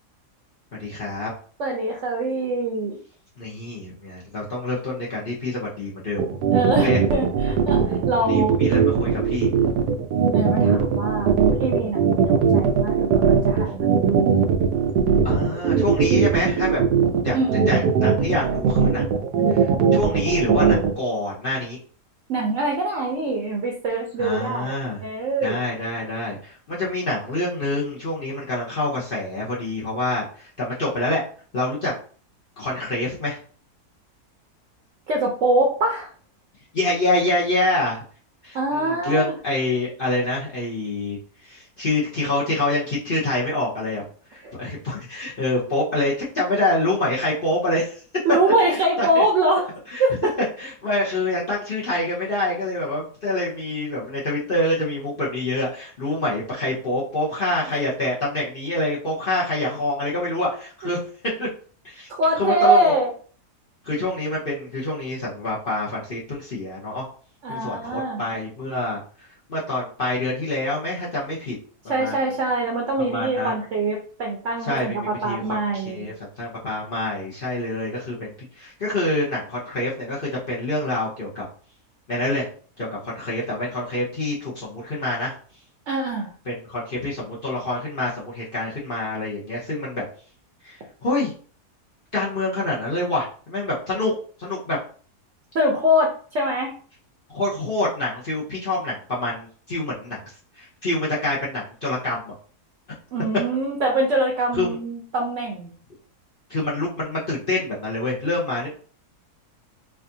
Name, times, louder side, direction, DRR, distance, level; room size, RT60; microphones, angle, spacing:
voice 1, 0.8-1.3 3.4-6.3 6.8-7.0 8.3-9.5 15.2-16.8 17.2-17.4 17.7-19.0 19.5-21.8 24.2-25.0 25.4-31.2 31.5-31.9 32.6-33.4 36.7-38.0 38.4-44.0 44.3-48.0 48.7-49.2 49.9-50.0 50.6-61.0 61.4-61.5 61.8-62.1 62.4-62.9 63.8-67.0 67.5-71.6 72.0-72.2 73.1-73.6 74.6-81.4 82.1-82.5 82.8-85.3 86.5-90.0 90.6-91.3 92.1-94.1 94.4-94.8 97.3-100.2 100.6-102.3 104.5-104.8 106.5-108.7, left 2 dB, 45° left, -6 dB, 0.8 m, -26 dB
voice 2, 1.6-3.0 6.5-8.6 10.3-11.3 11.6-14.4 17.3-17.8 22.3-24.7 25.0-25.6 35.1-36.1 38.5-39.3 44.4-44.5 48.2-49.7 50.0-50.3 62.1-63.1 67.4-68.2 71.9-76.1 85.9-86.3 95.5-96.7 103.1-105.7, right 1 dB, 60° right, 0 dB, 0.9 m, -23 dB
sound 1, 6.2-20.9, right 7 dB, 90° right, 1.1 m, -19 dB
4.4 x 2.5 x 2.7 m, 0.43 s
omnidirectional pair, 1.7 m